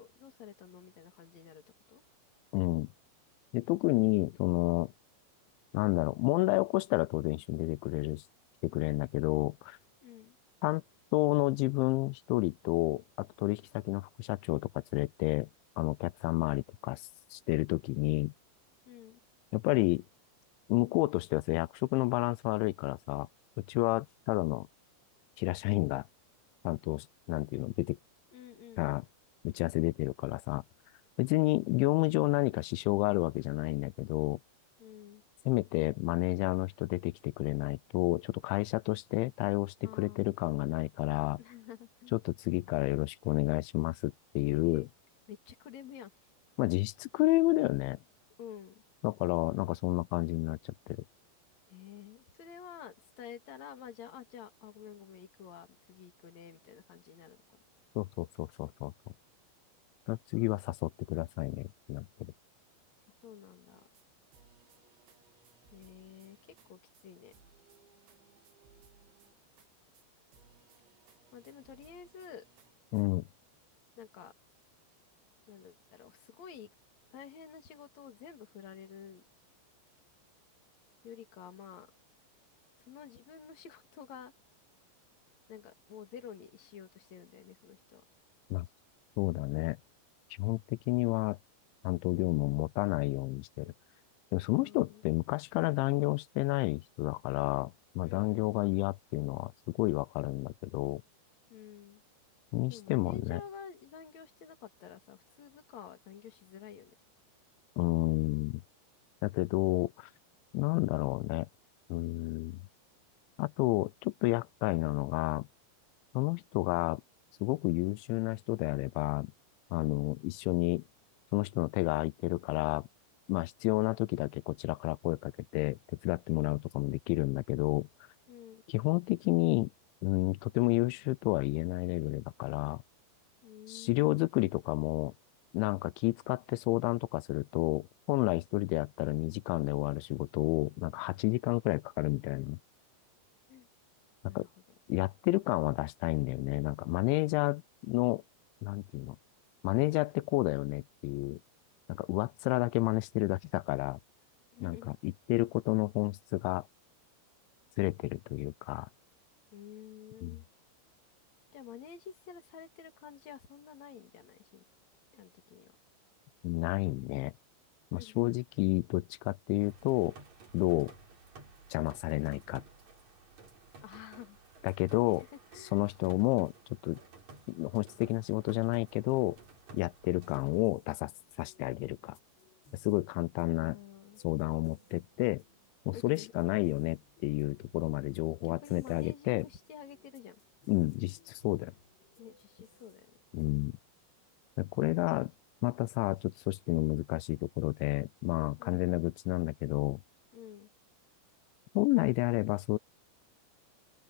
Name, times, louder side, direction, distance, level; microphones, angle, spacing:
voice 1, 0.0-1.6 1.9-2.0 10.0-10.4 18.9-19.2 28.3-29.0 34.8-35.2 39.8-40.3 41.4-42.1 44.4-44.9 45.3-46.1 48.4-48.8 51.7-57.4 63.2-63.8 65.7-66.4 66.7-67.3 71.3-72.4 74.0-74.3 75.5-76.7 77.1-79.2 81.0-81.9 82.8-84.3 85.5-88.0 94.5-95.0 98.0-98.6 101.5-102.0 102.7-106.9 128.3-128.6 133.4-134.3 143.5-143.7 144.3-144.5 154.5-154.9 159.5-160.4 161.5-164.6 165.1-165.7 167.9-168.2 173.8-174.4 175.2-176.2 183.6-184.2 185.9-186.3 188.4-190.4 192.2-193.1 198.6-198.9 200.3-200.7, left 9 dB, 45° left, 2.9 m, -50 dB
voice 2, 2.5-2.9 3.5-4.9 5.7-8.2 8.6-9.8 10.6-10.8 11.1-15.5 15.8-17.0 17.3-18.3 19.5-20.0 20.7-23.3 23.7-24.7 25.4-26.1 26.6-28.0 28.8-29.1 29.4-30.6 31.2-34.4 35.5-41.4 42.1-44.8 46.6-48.0 49.0-51.0 58.0-58.9 60.1-62.1 72.9-73.2 88.5-88.7 89.2-89.8 90.4-91.4 91.8-93.7 94.3-101.0 102.5-103.4 107.8-108.6 109.2-110.1 110.5-111.5 111.9-112.6 113.4-115.5 116.1-117.0 117.4-119.3 119.7-120.8 121.3-122.9 123.3-127.9 128.7-129.7 130.0-132.8 133.7-135.1 135.5-142.6 144.2-144.5 144.9-148.2 148.6-149.2 149.6-151.4 151.9-154.0 154.6-154.8 155.0-156.7 157.8-158.9 160.2-160.4 166.4-167.3 167.9-170.2 170.5-170.9 171.7-172.6 174.6-175.3 175.7-176.5 176.8-177.0 177.5-179.4 179.7-181.1 181.4-182.2 182.8-183.8 184.2-185.4 185.9-189.5 190.7-191.7 193.3-193.7 194.6-195.3 195.6-200.0 201.8-202.8, left 22 dB, 90° left, 3.0 m, -30 dB
sound 1, 63.7-64.1 64.3-66.7 66.9-67.0 67.3-69.7 69.9-70.1 70.3-73.1, right 6 dB, 75° right, 5.8 m, -63 dB
sound 2, 169.6-180.6, right 3 dB, 40° right, 5.5 m, -55 dB
sound 3, 180.3-193.7, left 3 dB, 65° left, 10.0 m, -66 dB
omnidirectional pair, 5.2 m